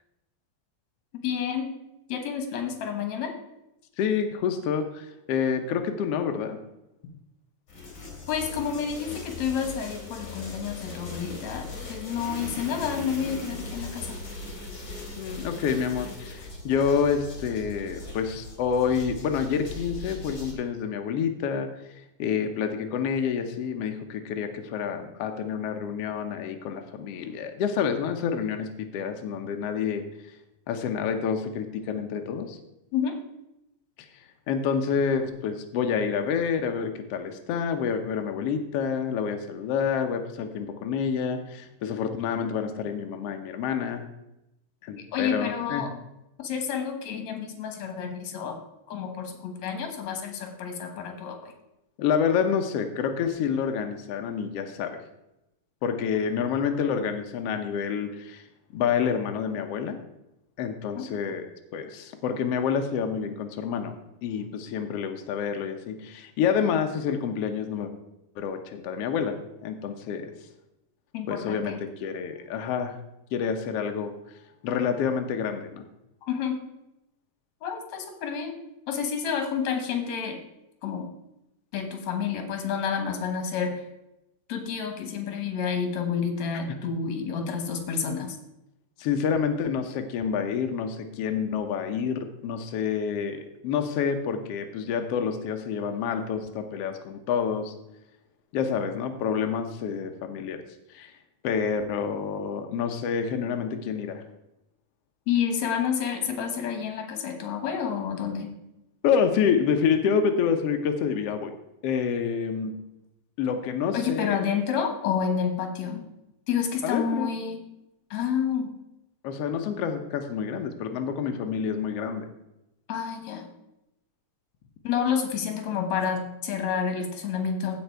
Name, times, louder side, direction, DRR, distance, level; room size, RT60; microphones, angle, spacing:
voice 1, 1.2-1.7 2.1-3.3 8.3-14.2 32.9-33.1 45.1-46.0 46.4-48.5 48.9-51.5 61.0-61.1 71.1-71.8 76.3-76.6 77.6-78.6 78.9-80.4 80.8-81.1 81.7-83.8 84.5-88.4 105.3-108.5 113.9-116.0 116.5-117.6 118.1-118.7 122.9-123.5 124.8-127.8, left 7 dB, 60° left, 4 dB, 2.5 m, -29 dB
voice 2, 4.0-6.6 15.2-21.7 22.2-30.0 30.7-32.6 34.5-44.0 44.8-45.9 52.0-55.0 55.8-58.4 58.7-60.0 60.6-61.4 61.7-63.9 64.2-67.9 68.4-69.4 69.6-70.3 71.3-71.7 72.0-73.0 73.3-74.1 74.6-75.8 89.0-97.7 98.5-100.6 100.9-101.1 101.4-104.2 109.0-111.5 111.8-112.7 113.4-114.4 116.8-117.3 119.2-122.3, left 7 dB, 80° left, 5 dB, 1.4 m, -28 dB
sound 1, 7.7-20.5, left 3 dB, 40° left, 2.7 m, -39 dB
15.5 x 5.3 x 4.6 m, 0.89 s
omnidirectional pair, 3.8 m